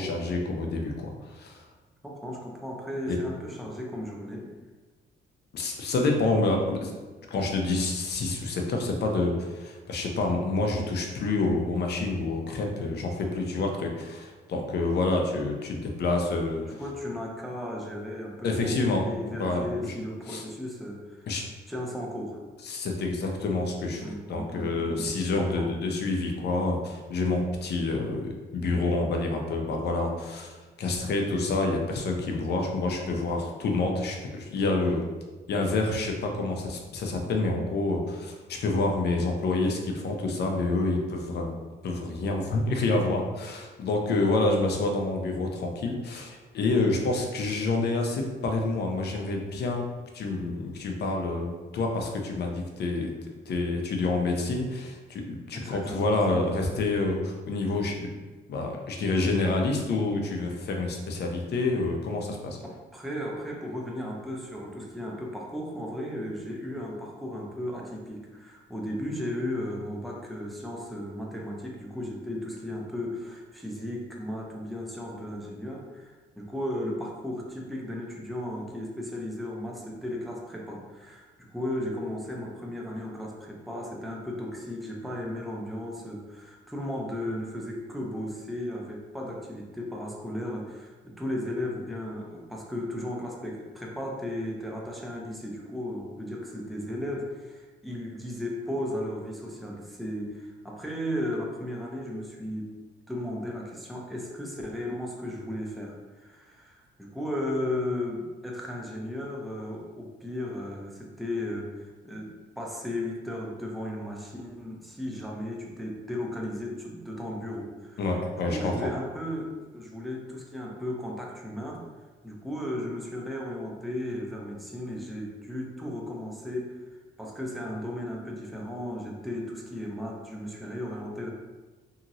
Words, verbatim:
chargé pour vos débuts, quoi. Je comprends, je comprends. Après, Et c'est un peu chargé comme journée. c- ça dépend. Là. Quand je te dis six ou sept heures, c'est pas de. Je sais pas, moi je touche plus aux, aux machines ou aux crêpes, j'en fais plus, tu vois, truc. Donc euh, voilà, tu, tu te déplaces. euh, Toi, tu n'as qu'à gérer un peu les données et Effectivement, voilà. vérifier si le processus euh, Je- tient son cours. C'est exactement ce que je fais. Donc, euh, six heures de, de- de suivi, quoi. J'ai mon petit euh, bureau, on va dire un peu, bah, voilà, castré, tout ça. Il n'y a personne qui me voit. Je- Moi, je peux voir tout le monde. Je- Il y a le, il y a un verre, je sais pas comment ça, s- ça s'appelle, mais en gros, euh, je peux voir mes employés, ce qu'ils font, tout ça, mais eux, ils peuvent, vraiment- peuvent rien, rien voir. Donc, euh, voilà, je m'assois dans mon bureau tranquille. Et euh, je pense que j'en ai assez parlé de moi. Moi, j'aimerais bien que tu, que tu parles, euh, toi, parce que tu m'as dit que tu es étudiant en médecine. Tu, tu comptes Exactement, voilà, euh, rester euh, au niveau, je, bah, je dirais, généraliste ou tu veux faire une spécialité euh, comment ça se passe? Après, après, pour revenir un peu sur tout ce qui est un peu parcours, en vrai, euh, j'ai eu un parcours un peu atypique. Au début, j'ai eu euh, mon bac euh, sciences euh, mathématiques, du coup, j'étais tout ce qui est un peu physique, maths ou bien sciences de l'ingénieur. Du coup, euh, le parcours typique d'un étudiant euh, qui est spécialisé en maths, c'était les classes prépa. Du coup, euh, j'ai commencé ma première année en classe prépa, c'était un peu toxique, j'ai pas aimé l'ambiance. euh, Tout le monde euh, ne faisait que bosser, il n'y avait pas d'activité parascolaire. Tous les élèves, ou bien, parce que toujours en classe pré- prépa, tu es rattaché à un lycée, du coup, on peut dire que c'est des élèves, ils disaient pause à leur vie sociale. C'est... Après euh, la première année, je me suis demandé la question, est-ce que c'est réellement ce que je voulais faire? Du coup, euh, être ingénieur, euh, au pire, euh, c'était euh, euh, passer huit heures devant une machine si jamais tu t'es délocalisé de de ton bureau. Ouais, Du ouais, coup, je je voulais un comprends. peu, je voulais tout ce qui est un peu contact humain. Du coup, euh, je me suis réorienté vers médecine et j'ai dû tout recommencer parce que c'est un domaine un peu différent. J'étais tout ce qui est maths, je me suis réorienté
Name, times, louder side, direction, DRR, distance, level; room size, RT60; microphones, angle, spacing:
voice 1, 0.0-1.6 3.1-3.2 5.5-6.9 7.3-16.8 18.4-19.1 19.4-19.9 20.3-20.4 21.3-21.4 22.6-35.0 35.5-41.5 41.8-49.9 50.1-53.1 53.5-58.1 58.5-62.6 118.0-118.7, left 2 dB, 55° left, 2 dB, 0.6 m, -28 dB
voice 2, 2.0-4.5 6.2-6.4 13.6-13.7 16.7-21.3 21.7-22.4 24.0-25.1 25.4-25.7 55.5-56.4 62.6-102.7 103.1-118.0 118.5-121.8 122.2-126.7 127.2-131.3, left 1 dB, ahead, -2 dB, 0.6 m, -35 dB
2.8 x 2.8 x 2.6 m, 1.3 s
cardioid pair, 90°, 20 cm